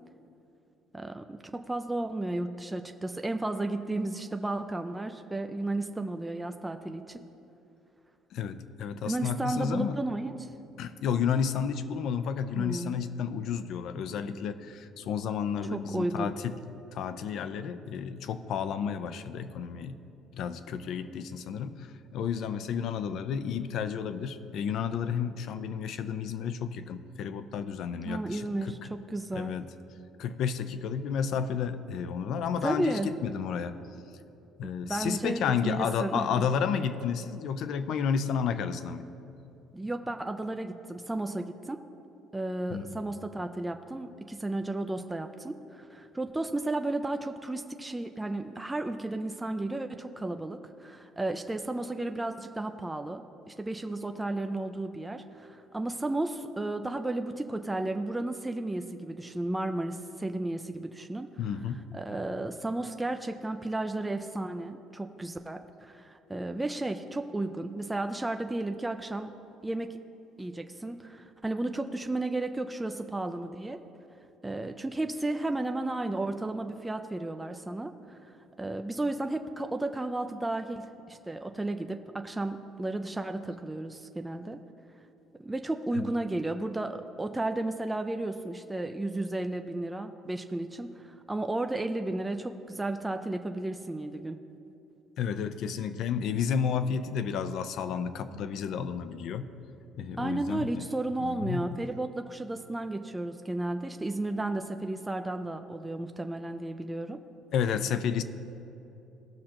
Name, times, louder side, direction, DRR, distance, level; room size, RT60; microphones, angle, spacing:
voice 1, 0.9-7.2 9.0-10.3 12.5-12.9 15.7-16.3 28.0-29.5 32.6-33.1 34.6-36.5 39.7-41.8 42.3-61.3 61.9-69.3 69.6-70.0 70.4-73.8 74.4-84.6 85.4-94.4 100.2-107.2, right 2 dB, 10° right, 6 dB, 0.4 m, -33 dB
voice 2, 8.3-10.0 10.8-16.5 16.9-19.9 20.3-28.9 29.3-29.7 30.2-33.8 34.6-39.1 42.7-42.8 61.4-61.9 86.0-86.1 95.2-99.5 100.0-100.9 101.2-101.6 107.5-108.2, left 7 dB, 60° left, 12 dB, 0.5 m, -31 dB
18.0 x 6.3 x 2.9 m, 2.9 s
cardioid pair, 135°, 0 cm